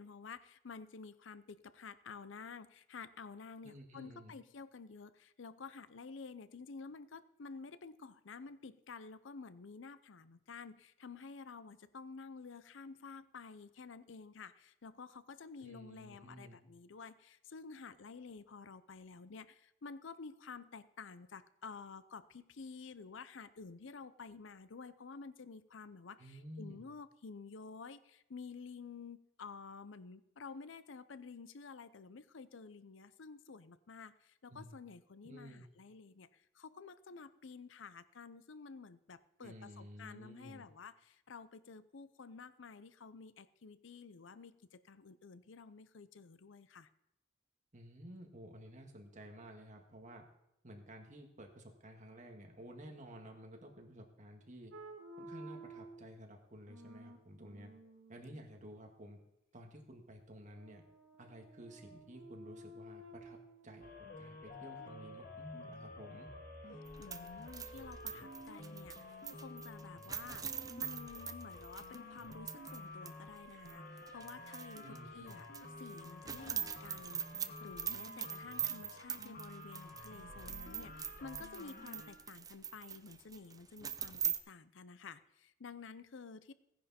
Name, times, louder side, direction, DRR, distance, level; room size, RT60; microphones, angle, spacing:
voice 1, 0.0-46.9 67.0-70.4 70.8-75.5 75.8-86.5, left 4 dB, 70° left, 15 dB, 0.6 m, -51 dB
voice 2, 3.6-4.3 15.6-16.6 26.2-26.8 34.5-34.8 35.2-35.6 39.4-40.7 47.7-50.2 50.6-54.7 55.2-57.7 58.1-59.2 59.5-60.8 61.2-63.4 63.6-66.3 74.8-75.4, equal, 40° right, 3 dB, 2.0 m, -53 dB
sound 1, 54.7-56.1 56.7-58.4 60.5-63.9, right 2 dB, 90° right, 1.8 m, -53 dB
sound 2, 63.8-82.1, left 2 dB, 50° left, 1.8 m, -51 dB
sound 3, 66.9-72.8 73.1-73.2 73.7-75.0 75.3-84.4, right 7 dB, 20° right, 0.6 m, -42 dB
17.0 x 10.5 x 4.3 m, 0.83 s
head